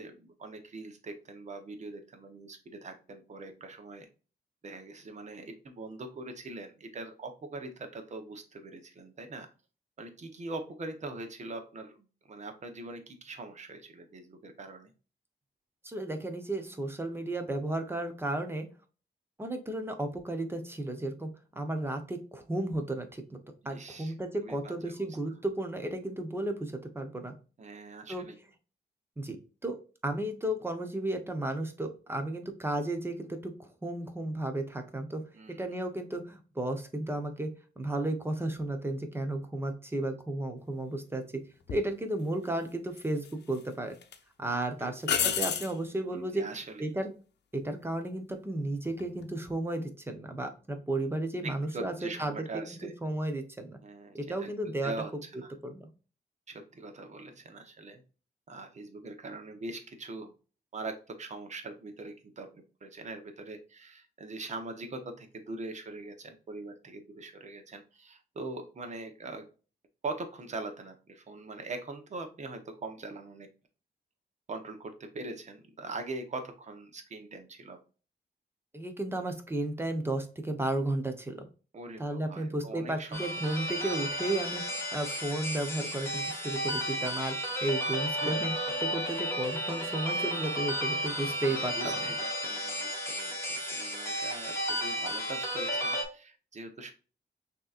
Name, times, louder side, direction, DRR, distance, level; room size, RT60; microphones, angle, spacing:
voice 1, 0.0-4.1 4.6-9.5 10.0-14.9 23.6-24.1 24.4-24.9 27.6-28.4 35.3-35.8 44.8-44.9 46.1-46.9 51.4-52.9 53.8-55.5 56.5-58.0 58.5-60.3 60.7-69.5 70.0-73.5 74.5-77.8 81.7-83.2 88.2-88.5 91.6-96.9, right 2 dB, 45° right, 6 dB, 1.0 m, -42 dB
voice 2, 15.8-18.7 19.4-21.3 21.6-23.4 23.6-27.3 28.1-28.2 29.2-29.8 30.0-35.2 35.6-37.5 37.8-41.2 41.7-43.9 44.4-46.4 46.8-47.1 47.6-52.6 53.0-53.8 54.1-54.9 55.6-55.9 78.7-81.5 82.0-92.0, right 1 dB, 15° right, 6 dB, 0.8 m, -33 dB
sound 1, 41.7-41.9 43.0-43.6 44.0-44.2 45.0-45.8 48.9-49.2, left 8 dB, 80° left, 0.7 m, -30 dB
sound 2, 83.1-96.0, equal, 15° left, 1.5 m, -33 dB
6.1 x 2.9 x 2.4 m, 0.35 s
wide cardioid pair, 135°, 17 cm